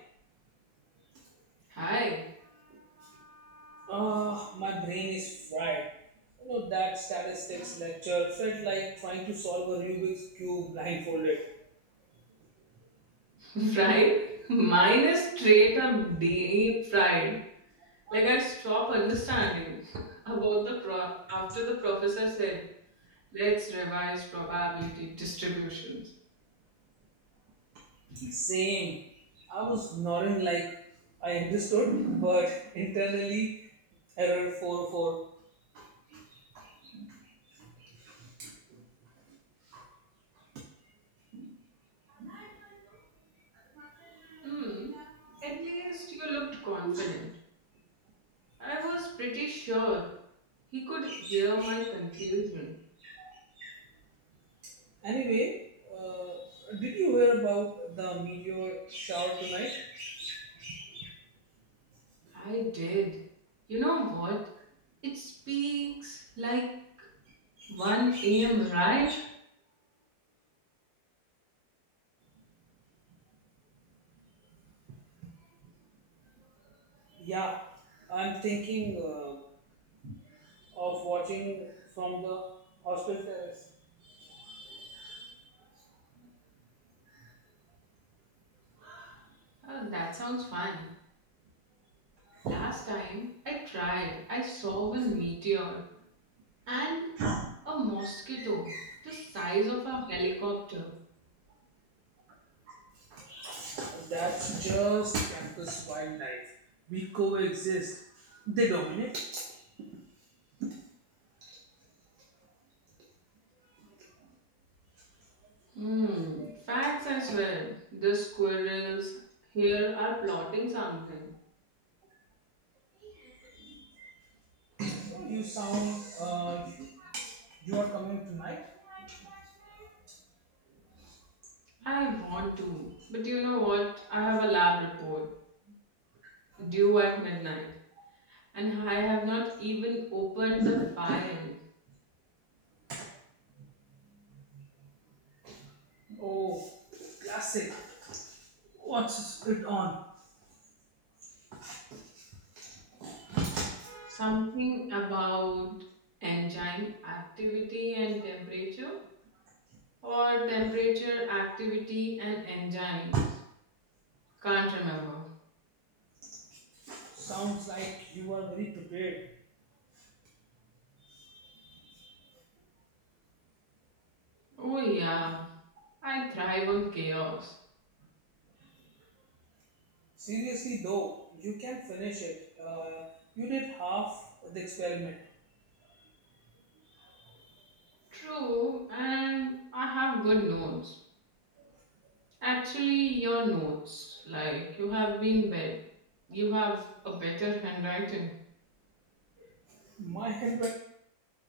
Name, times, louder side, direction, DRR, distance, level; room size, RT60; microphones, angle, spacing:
voice 1, 1.7-2.3 2.7-2.8 3.2-4.0 13.4-17.5 18.1-22.6 23.3-26.0 28.2-28.3 44.4-45.0 45.4-47.3 48.6-50.1 50.7-52.8 62.3-63.2 63.7-64.4 65.0-66.7 67.7-69.1 80.0-80.1 89.7-90.9 92.4-95.8 96.7-97.2 97.7-98.8 99.0-100.9 115.7-119.1 119.5-121.3 131.8-135.3 136.6-137.7 138.5-141.5 154.2-155.9 156.2-159.0 160.0-163.2 164.4-165.2 174.6-175.5 176.0-177.5 188.1-190.9 192.4-195.8 196.3-198.3, right 1 dB, 50° right, -5 dB, 1.1 m, -30 dB
voice 2, 3.9-5.8 6.4-11.4 18.1-18.2 28.2-29.0 29.5-30.6 31.2-33.5 34.2-35.2 35.7-35.8 36.1-36.2 36.5-37.1 37.8-38.3 39.7-39.8 41.3-41.5 42.2-42.5 43.8-45.1 46.8-47.2 51.0-51.7 53.0-53.3 53.6-53.7 55.0-55.5 55.8-61.1 67.8-68.5 69.0-69.2 77.2-77.5 78.1-79.4 80.8-81.7 82.0-82.4 82.8-83.5 84.2-85.4 88.8-89.2 92.3-92.7 97.2-97.5 98.0-99.5 103.1-106.4 106.9-107.9 108.5-109.4 110.6-110.8 116.4-116.5 117.3-117.4 123.0-124.1 124.8-127.3 127.6-129.9 140.6-141.4 144.5-144.6 145.4-145.6 146.2-146.7 147.0-148.2 148.8-149.9 151.6-152.0 152.6-152.7 153.0-154.2 163.1-163.3 166.8-169.1 171.1-172.1 180.2-183.0 183.4-184.1 184.4-185.1 200.0-200.7, right 3 dB, 80° right, -2 dB, 1.2 m, -33 dB
5.9 x 2.0 x 2.4 m, 0.72 s
omnidirectional pair, 2.0 m